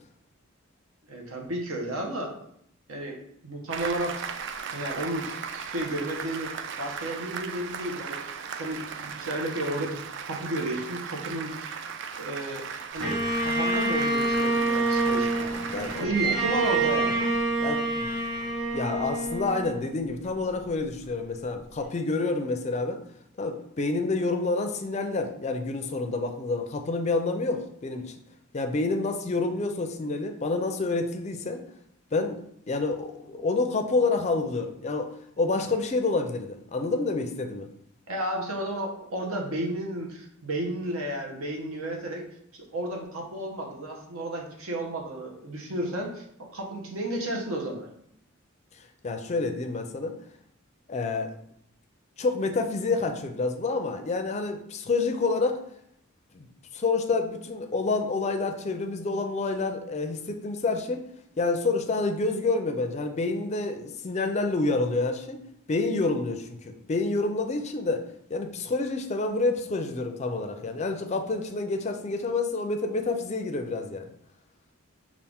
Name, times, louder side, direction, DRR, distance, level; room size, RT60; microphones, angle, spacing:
voice 1, 1.0-2.3 2.9-4.2 4.7-6.5 6.8-8.2 8.5-10.0 10.3-11.7 12.2-12.6 12.9-13.2 13.4-17.3 38.1-42.3 42.5-47.9, right 1 dB, 85° right, 1 dB, 0.9 m, -32 dB
Applause, 3.7-16.0, right 6 dB, 55° right, 0.3 m, -37 dB
Bowed string instrument, 13.0-20.3, right 2 dB, 20° right, 1.5 m, -27 dB
voice 2, 15.5-15.9 17.6-18.1 18.7-23.0 23.4-28.1 28.5-31.6 32.1-32.4 32.7-35.1 35.4-37.7 49.0-50.2 50.9-51.3 52.2-55.6 56.3-56.5 56.7-61.0 61.4-65.4 65.7-68.0 68.3-74.1, left 3 dB, 30° left, 6 dB, 0.4 m, -28 dB
5.4 x 2.5 x 3.5 m, 0.72 s
head